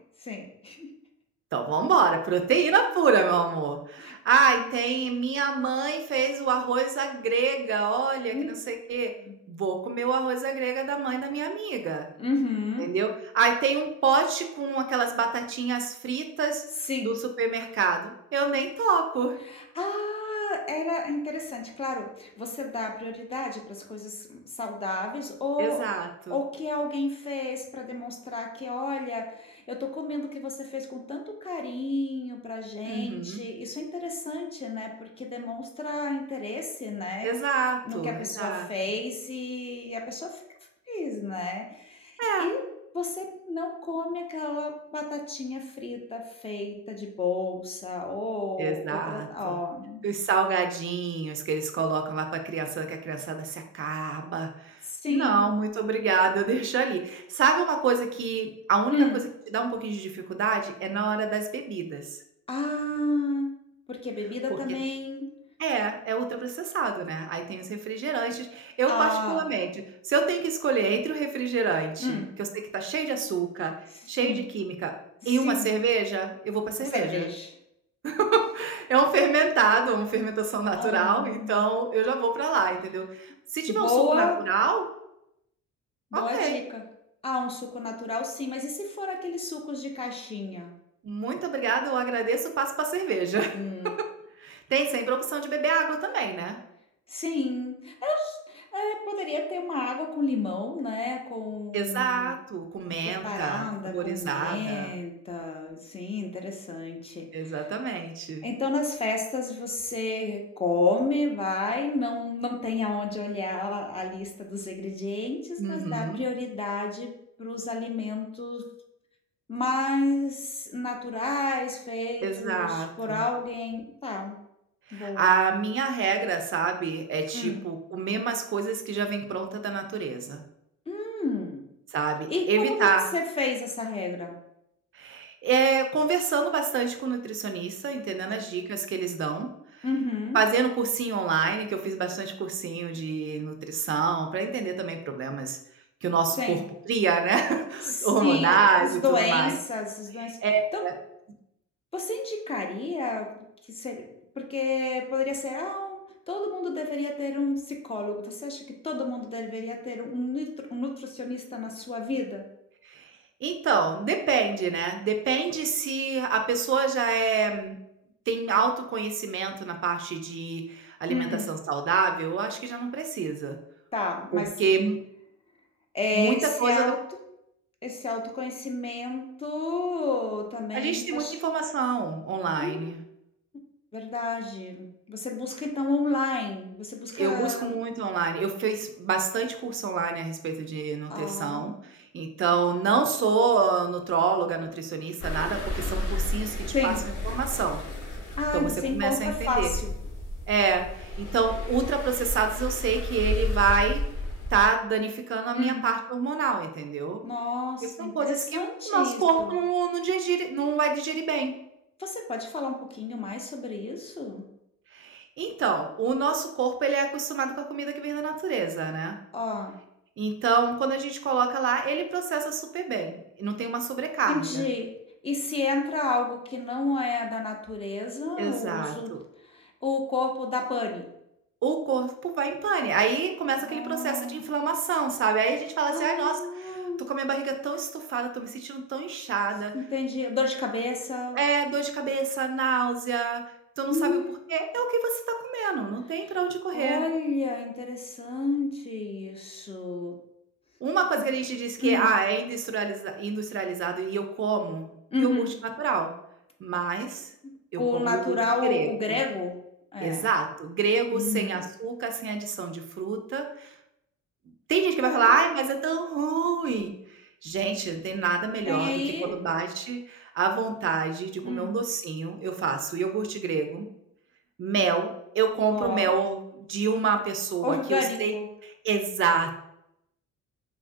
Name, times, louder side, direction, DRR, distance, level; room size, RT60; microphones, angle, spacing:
voice 1, 0.2-0.9 4.0-4.1 4.6-4.7 8.3-8.5 9.3-9.4 12.2-12.9 16.8-17.1 19.4-25.8 26.3-37.3 37.8-40.4 40.9-42.6 42.9-50.1 54.9-55.5 58.9-59.2 62.5-63.5 63.9-65.3 68.9-69.5 72.0-72.2 74.2-74.4 75.2-75.8 76.8-77.5 80.8-81.6 83.7-84.4 86.1-86.8 87.2-90.7 93.5-93.9 97.1-102.4 103.2-107.7 108.4-117.1 117.4-118.6 119.5-124.4 124.9-125.3 127.3-127.6 130.9-131.6 132.3-134.4 139.8-140.4 146.4-146.6 147.9-150.4 150.7-150.9 151.9-153.4 153.7-154.0 154.4-162.4 171.1-171.5 173.9-174.5 175.9-177.0 177.8-181.4 182.6-182.9 183.9-187.7 191.1-191.7 196.7-197.0 198.4-199.9 205.5-205.8 207.2-209.5 212.0-214.5 219.3-219.8 224.3-224.9 225.2-229.1 229.4-231.1 233.6-234.4 235.9-237.1 239.7-241.4 243.9-244.4 246.7-250.1 251.8-252.1 255.1-255.5 257.8-259.6 259.9-260.3 261.1-261.6 265.0-265.4 268.6-269.5 271.4-271.7 275.7-276.1 277.6-278.5, left 3 dB, 20° left, 3 dB, 0.5 m, -30 dB
voice 2, 1.5-9.1 9.5-12.1 12.8-13.1 13.3-16.6 17.0-19.4 25.6-26.4 32.8-33.4 37.2-38.7 42.2-42.5 48.6-49.6 50.0-54.8 55.1-59.3 59.5-62.1 64.5-64.6 65.6-69.7 70.0-72.5 72.7-73.7 74.1-74.9 75.3-77.3 78.0-84.9 86.1-86.6 91.0-93.9 94.4-96.6 101.7-104.9 107.3-108.5 115.6-116.2 122.2-123.2 124.9-130.4 131.9-133.1 134.9-139.5 140.3-145.6 146.0-146.6 146.9-149.5 150.4-150.9 162.8-163.1 163.4-167.8 168.3-173.6 174.3-175.0 176.1-176.9 180.7-183.0 187.2-197.8 198.5-199.7 200.5-204.0 204.5-207.2 208.0-211.5 214.9-219.2 220.2-224.7 228.4-229.2 231.6-236.8 237.1-239.7 241.3-243.4 243.8-244.2 244.5-247.0 250.8-254.9 255.2-255.5 255.8-256.1 256.6-257.3 257.7-259.2 260.0-263.7 264.7-266.9 267.4-273.9 274.6-276.4 276.7-278.3 278.6-279.5, right 5 dB, 45° right, 7 dB, 0.4 m, -27 dB
sound 1, 195.2-204.7, left 1 dB, 85° left, 0.7 m, -32 dB
2.9 x 2.4 x 2.5 m, 0.78 s
cardioid pair, 90°, 30 cm